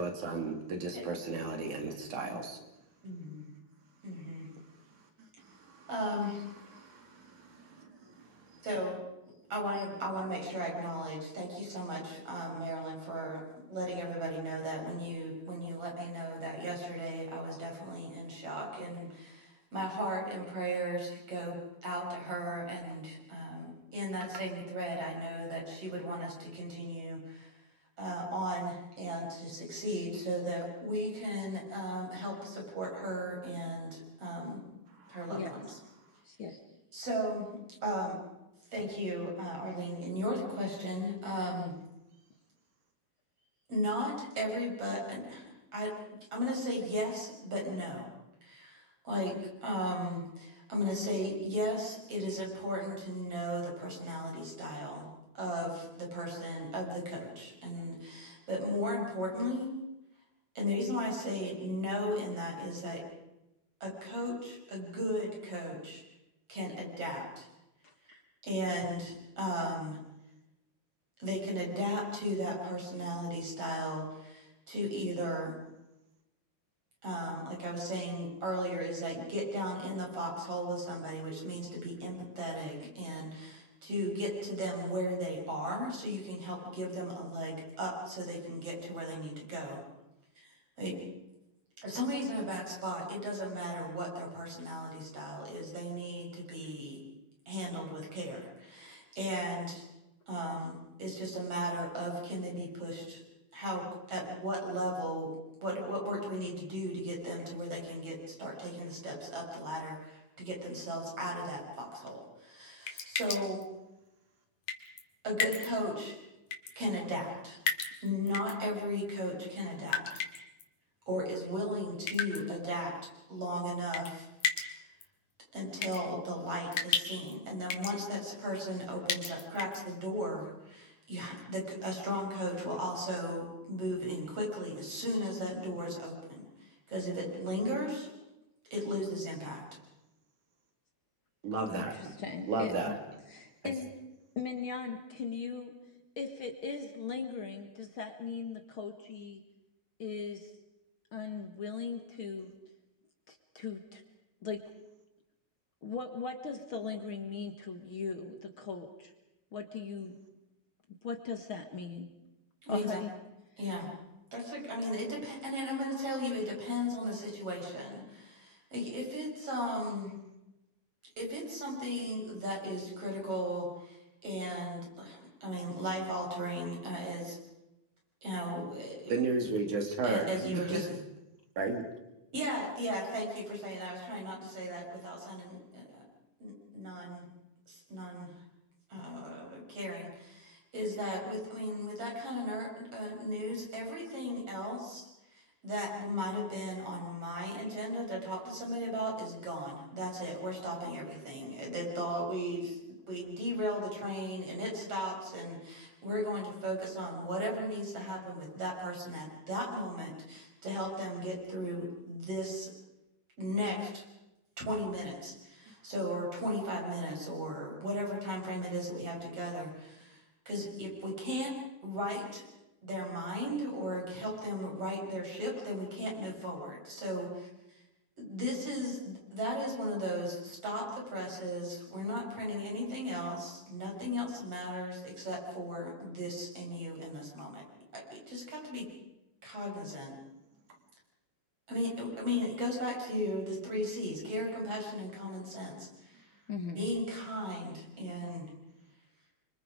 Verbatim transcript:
It's on the disc personality and the styles. Mm-hmm. Mm-hmm. Um, so I want to I want to make sure I acknowledge. Thank you so much, um, Marilyn, for letting everybody know that when you when you let me know that yesterday, I was definitely in shock, and my heart and prayers go out to her. And um, in that same thread, I know that she would want us to continue Uh, on and to succeed, so that we can um, help support her and um, her loved ones. Yes. So, um, thank you, uh, Arlene. In your question, um, not everybody. I I'm gonna say yes, but no. Like um, I'm gonna say yes. It is important to know the personality style of the person, of the coach, and but more importantly, and the reason why I say no in that is that a coach, a good coach, can adapt, and um, they can adapt to that personality style to either, um, like I was saying earlier, is like get down in the foxhole with somebody, which means to be empathetic and to get to them where they are, so you can help give them a leg up so they can get to where they need to go. Like, if somebody's in a bad spot, it doesn't matter what their personality style is, they need to be handled with care. And um, it's just a matter of, can they be pushed, how, at what level, what, what work do we need to do to get them to where they can get start taking the steps up the ladder to get themselves out of that foxhole. So, a good coach can adapt. Not every coach can adapt or is willing to adapt long enough until the light is seen. And then once that person opens up, cracks the door, yeah, the, a strong coach will also move in quickly as soon as that door is open. Because if it lingers, it loses impact. Love that. Love it, that. And Mignon, can you, if it is lingering, does that mean the coachee is unwilling to, to, to like, what what does the lingering mean to you, the coach? What do you, what does that mean? Okay. Yeah, that's like, I mean, it depends, and I'm going to tell you, it depends on the situation. Like, if it's, um, If it's something that is critical and, I mean, life-altering, uh, as, you know... The news we just heard. As you were just... Right? Yeah, yeah, thank you for saying that. I was trying not to say that without sounding uh, non, non, uh, caring. Is that, with, I mean, with that kind of ner- uh, news, everything else that might have been on my agenda to talk to somebody about is gone. That's it. We're stopping everything. They thought we we derailed the train and it stops, and we're going to focus on whatever needs to happen with that person at that moment to help them get through this next twenty minutes, so or twenty-five minutes, or whatever time frame it is that we have together. Because if we can't write their mind or help them right their ship, then we can't move forward. So this is, that is one of those, stop the presses, we're not printing anything else, nothing else matters except for this and you in this moment. You just have to be cognizant. I mean, I mean, it goes back to the three C's, care, compassion, and common sense. Mm-hmm. Being kind and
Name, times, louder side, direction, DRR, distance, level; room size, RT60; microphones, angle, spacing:
voice 1, 0.0-2.6 5.4-5.9 6.7-8.7 35.0-35.2 141.4-142.2 142.5-143.0 179.1-180.8 181.6-181.9, right 3 dB, 85° right, 4 dB, 3.9 m, -35 dB
voice 2, 3.0-3.5 4.0-4.4 5.9-6.4 8.6-9.0 9.5-21.6 21.8-27.5 28.0-34.6 35.1-35.8 36.9-38.2 38.7-41.7 43.7-45.9 46.3-48.1 48.4-49.3 49.6-55.1 55.4-59.7 60.6-63.0 63.8-66.0 66.5-67.5 68.1-70.0 71.2-75.5 77.0-89.8 90.4-91.0 91.8-97.0 97.5-99.8 100.3-103.2 103.5-105.3 105.6-113.6 115.2-116.2 116.7-117.6 118.0-120.0 121.1-122.9 123.3-124.3 124.7-124.8 125.5-138.1 138.7-139.6 162.6-163.0 163.6-163.9 164.3-170.1 171.2-174.0 174.2-177.4 178.2-179.1 180.0-180.9 182.3-186.0 186.4-187.3 187.7-188.3 188.9-202.8 203.1-212.7 213.4-214.0 214.6-221.5 221.8-222.5 222.8-227.5 228.2-237.6 237.9-238.9 239.4-240.1 241.7-246.3 246.8-248.5, equal, 50° right, 0 dB, 7.3 m, -36 dB
voice 3, 36.3-36.6 67.8-67.9 141.8-143.0 143.3-143.9 144.4-145.7 146.2-149.4 150.0-150.5 151.1-152.5 153.3-154.0 154.4-154.6 155.8-159.1 159.5-160.2 161.0-162.1 162.7-163.1 246.5-246.9, left 5 dB, 50° left, 5 dB, 2.1 m, -39 dB
sound 1, 112.9-113.6 114.7-115.0 115.4-115.7 116.5-116.7 117.7-118.5 119.9-120.6 122.1-122.4 123.9-124.1 124.4-124.7 125.0-125.1 125.8-126.0 126.7-127.3 127.7-128.0 129.1-129.8, left 6 dB, 90° left, 3.5 m, -33 dB
30.0 x 25.0 x 5.1 m, 0.93 s
omnidirectional pair, 3.4 m